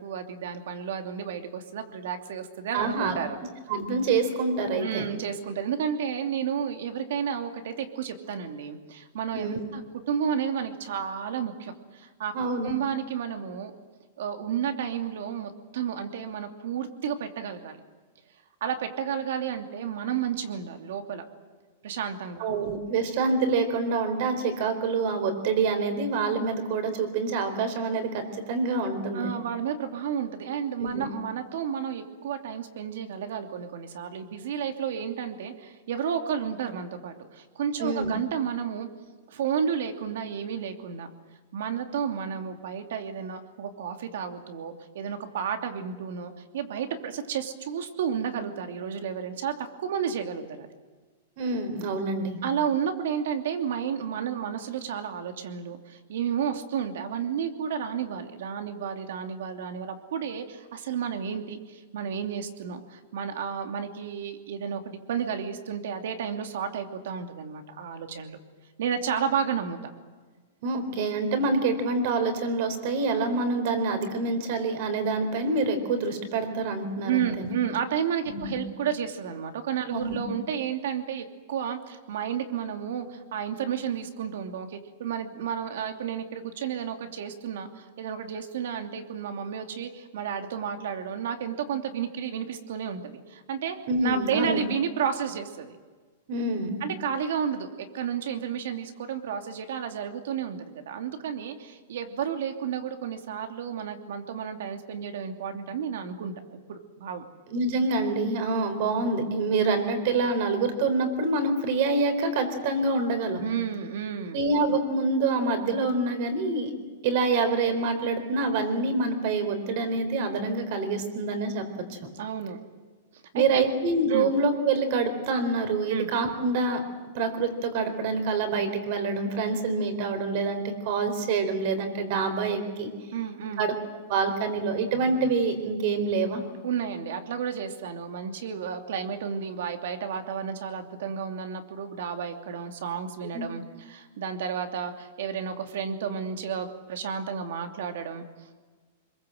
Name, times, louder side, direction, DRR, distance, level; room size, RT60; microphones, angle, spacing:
voice 1, 0.0-3.4 4.8-12.3 12.6-13.7 14.2-17.8 18.6-21.2 21.8-22.5 29.1-38.9 39.3-41.1 41.5-50.7 52.4-68.4 68.8-69.9 77.0-93.8 94.0-95.8 96.8-106.3 106.7-107.2 113.4-114.4 122.1-122.6 123.3-123.6 124.1-124.3 125.9-126.1 133.1-133.7 136.6-148.5, right 8 dB, 65° right, 6 dB, 2.8 m, -32 dB
voice 2, 2.7-3.2 3.7-5.1 9.3-9.6 12.3-12.7 22.4-29.3 30.8-31.1 37.8-38.1 51.4-52.4 70.6-77.5 78.3-78.4 79.9-80.2 93.9-94.6 96.3-96.8 107.5-113.5 114.3-116.7 117.0-122.1 123.3-126.8 127.1-132.9 133.6-133.7 134.1-136.4 143.3-143.5, right 3 dB, 40° right, 8 dB, 4.2 m, -26 dB
26.0 x 22.5 x 7.9 m, 1.4 s
supercardioid pair, 170°, 0 cm